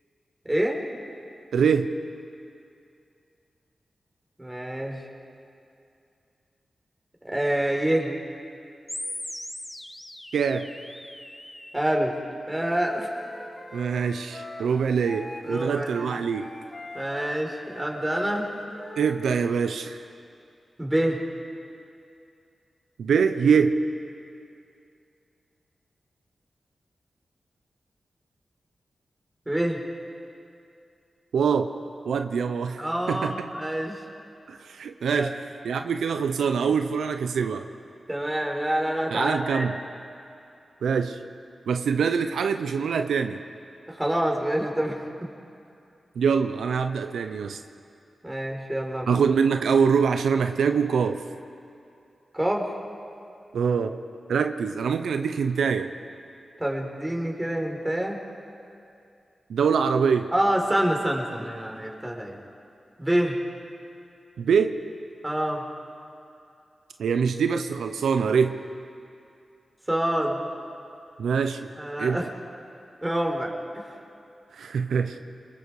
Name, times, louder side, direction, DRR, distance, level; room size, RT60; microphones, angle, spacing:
voice 1, 0.4-0.8 4.4-5.0 7.2-8.1 11.7-12.2 12.5-13.1 15.4-16.1 16.9-18.5 20.8-21.2 29.5-29.8 32.8-34.0 35.1-35.3 38.1-39.7 43.9-45.1 48.2-49.1 52.3-52.7 56.6-58.2 60.3-62.4 63.0-63.4 65.2-65.6 69.9-70.5 71.8-72.3 73.0-73.6, right 1 dB, 15° right, 1 dB, 4.5 m, -26 dB
voice 2, 1.5-1.9 10.3-10.7 13.7-16.5 19.0-20.0 23.0-23.8 31.3-31.7 32.0-33.3 34.5-35.3 35.6-37.7 39.1-39.8 40.8-41.2 41.7-43.4 46.2-47.6 49.1-51.2 53.5-54.0 54.3-55.9 59.5-60.3 64.4-64.8 67.0-68.6 71.2-71.7 72.0-72.2 74.5-75.2, right 6 dB, 90° right, 7 dB, 0.7 m, -24 dB
alotf shot fx wobble, 8.9-11.9, left 1 dB, 15° left, 1.1 m, -39 dB
Wind instrument woodwind instrument, 12.7-19.2, left 1 dB, 55° left, 4.0 m, -43 dB
29.5 x 21.0 x 4.9 m, 2.5 s
cardioid pair, 40°, 0 cm